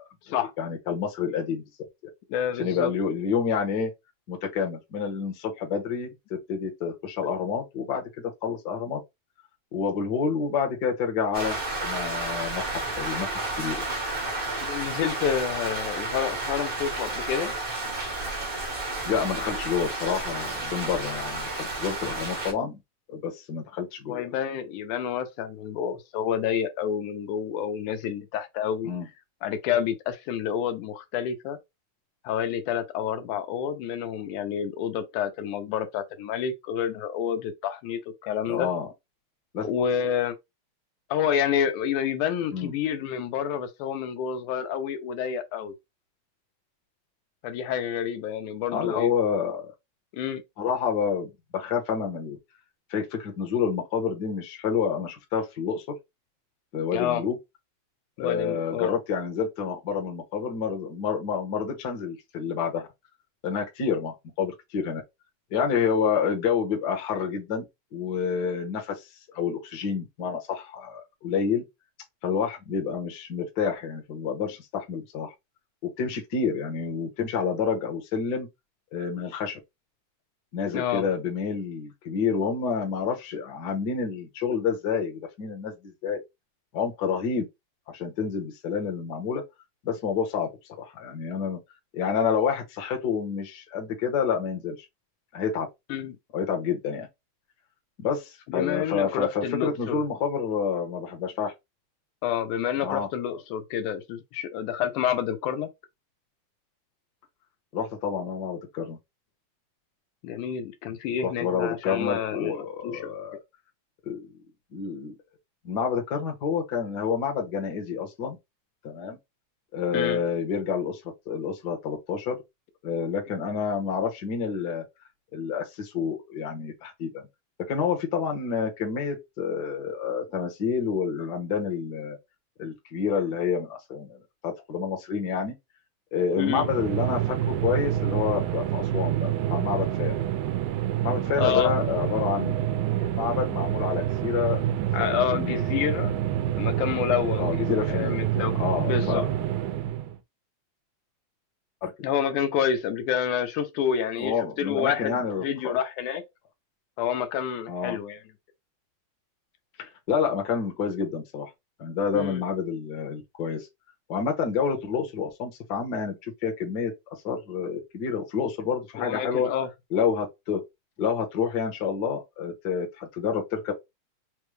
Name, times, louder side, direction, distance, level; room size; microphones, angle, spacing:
voice 1, 0.0-1.6 2.6-3.9 4.3-8.0 8.4-9.0 9.7-13.9 19.0-22.8 23.1-24.3 28.8-29.1 38.5-38.9 39.5-39.7 42.5-42.7 48.7-49.7 50.6-52.4 52.9-55.9 56.7-57.4 58.2-62.9 63.4-65.0 65.5-67.6 67.9-69.1 69.3-71.6 72.2-75.3 75.8-78.5 78.9-79.6 80.5-86.2 86.7-87.5 87.9-89.4 89.8-90.5 90.8-91.6 91.9-94.8 95.3-95.7 96.3-97.1 98.0-101.5 102.8-103.1 107.7-109.0 111.2-113.4 114.1-114.3 114.7-115.2 115.6-118.4 118.8-119.2 119.7-121.0 121.3-122.4 122.8-124.8 125.3-127.2 127.7-132.2 132.6-135.5 136.1-140.2 141.0-142.6 143.0-144.6 145.0-145.6 147.4-148.2 148.6-149.3 151.8-151.9 154.2-155.8 157.7-158.0 159.8-161.5 161.8-163.7 164.1-166.9 167.2-169.5 169.9-170.6 171.0-173.7, left 6 dB, 55° left, 1.1 m, -28 dB
voice 2, 2.3-2.9 14.6-17.5 24.1-28.9 29.4-31.6 32.2-38.7 39.6-40.4 41.1-45.7 47.4-49.1 50.1-50.4 56.9-57.2 58.2-58.9 80.7-81.0 95.9-96.2 98.5-100.0 102.2-105.7 110.2-113.1 119.9-120.2 136.4-136.7 141.4-141.7 144.9-146.1 146.6-148.6 148.9-149.3 152.0-156.2 157.0-158.2 162.1-162.4 169.0-169.7, left 9 dB, 85° left, 2.2 m, -28 dB
Rain, 11.3-22.5, right 2 dB, 40° right, 0.7 m, -31 dB
sound 1, 136.3-150.2, right 12 dB, 90° right, 2.1 m, -27 dB
5.3 x 2.3 x 3.2 m
omnidirectional pair, 3.4 m